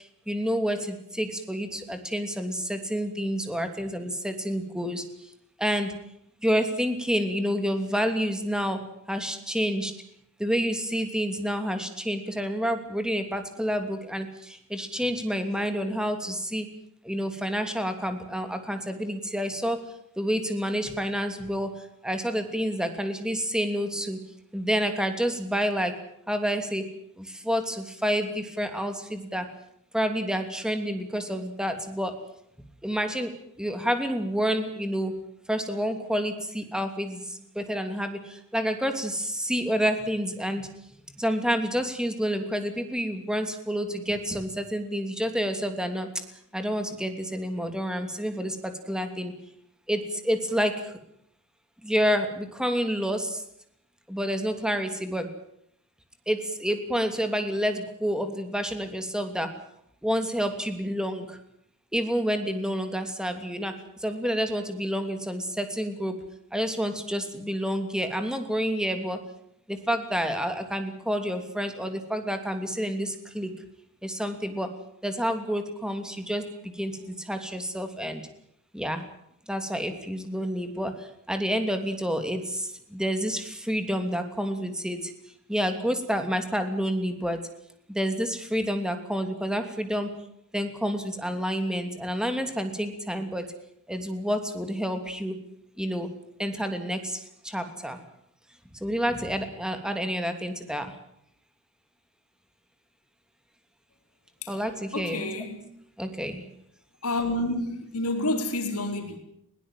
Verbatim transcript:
You know what it takes for you to attain some certain things or attain some certain goals. And your thinking, you know, your values now has changed. The way you see things now has changed. Because I remember reading a particular book and it changed my mind on how to see, you know, financial account- uh, accountability. I saw the way to manage finance well. I saw the things that I can literally say no to. Then I can just buy like, how do I say, four to five different outfits that probably they are trending because of that. But imagine you having worn, you know, first of all, quality outfits better than having, like, I got to see other things. And sometimes it just feels lonely because the people you once follow to get some certain things, you just tell yourself that no, I don't want to get this anymore. Don't worry, I'm saving for this particular thing. It's it's like you're becoming lost, but there's no clarity. But it's a point whereby you let go of the version of yourself that once helped you belong, even when they no longer serve you. Now, some people that just want to belong in some certain group. I just want to just belong here. I'm not growing here, but the fact that I, I can be called your friend or the fact that I can be seen in this clique is something. But that's how growth comes. You just begin to detach yourself, and yeah, that's why it feels lonely. But at the end of it all, it's there's this freedom that comes with it. Yeah, growth start might start lonely, but there's this freedom that comes because that freedom then comes with alignment. And alignment can take time, but it's what would help you, you know, enter the next chapter. So would you like to add, uh, add any other thing to that? I would like to hear it. Okay. Um, you know, growth feels lonely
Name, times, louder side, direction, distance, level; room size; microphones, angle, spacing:
voice 1, 0.3-5.0 5.6-5.9 6.4-8.8 9.1-9.9 10.4-16.7 17.0-19.8 20.2-21.7 22.0-24.2 24.5-25.9 26.3-26.9 27.2-29.4 29.9-32.2 32.8-33.3 33.6-35.1 35.5-37.2 37.5-38.2 38.5-40.7 41.2-46.1 46.5-49.3 49.9-50.8 51.8-53.4 54.1-55.3 56.3-59.5 60.0-61.3 61.9-63.7 64.0-66.2 66.5-69.2 69.7-73.5 74.0-74.7 75.0-76.4 76.8-78.2 78.7-79.0 79.5-80.9 81.3-85.1 85.5-87.4 87.9-90.1 90.5-93.4 93.9-95.4 95.8-96.1 96.4-97.2 97.4-98.0 98.8-100.9 104.5-105.2 106.0-106.4, equal, 5° right, 2.9 m, -28 dB
voice 2, 104.9-105.7 107.0-109.2, left 2 dB, 85° left, 4.4 m, -29 dB
21.0 x 18.5 x 9.3 m
head